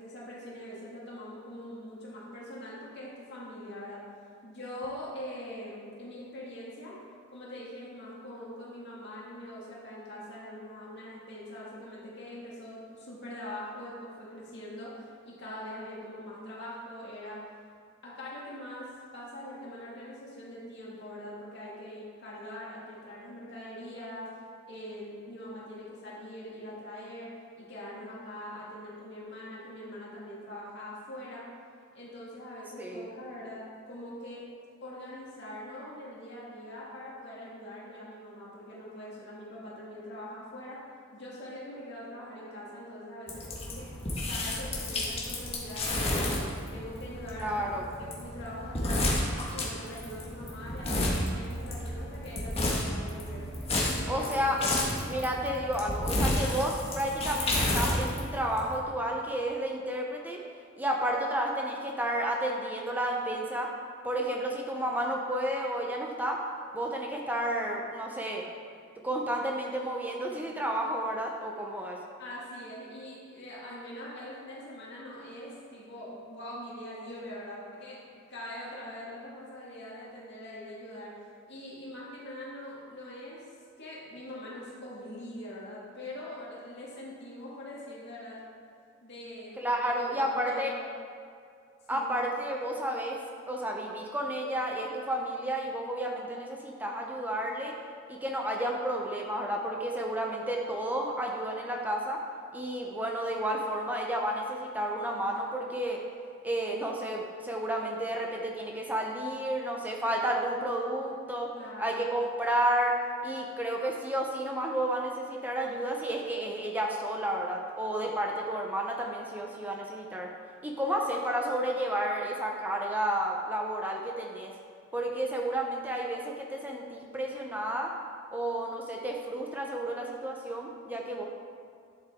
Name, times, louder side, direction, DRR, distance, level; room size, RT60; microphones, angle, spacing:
voice 1, 0.0-4.0 4.4-7.0 7.3-17.4 18.0-24.3 24.7-31.5 31.9-34.4 34.8-40.8 41.1-43.9 44.3-47.7 48.0-49.1 49.5-53.5 53.8-54.4 72.2-78.0 78.3-81.1 81.5-83.5 83.8-88.4 89.0-90.9 91.9-92.1 111.5-112.0 130.9-131.1, left 1 dB, 55° left, -6 dB, 2.2 m, -43 dB
voice 2, 32.8-33.1 47.4-47.9 54.1-54.6 55.1-60.4 60.8-63.7 64.0-66.4 66.7-68.5 69.0-72.0 89.6-90.7 91.9-93.2 93.5-97.7 98.1-102.2 102.5-106.0 106.4-111.5 111.8-113.0 113.2-120.3 120.6-124.5 124.9-127.9 128.3-131.3, right 1 dB, 10° right, -1 dB, 0.7 m, -31 dB
sound 1, 43.3-58.8, left 1 dB, 30° left, 1.6 m, -32 dB
11.0 x 7.9 x 3.6 m, 2.2 s
head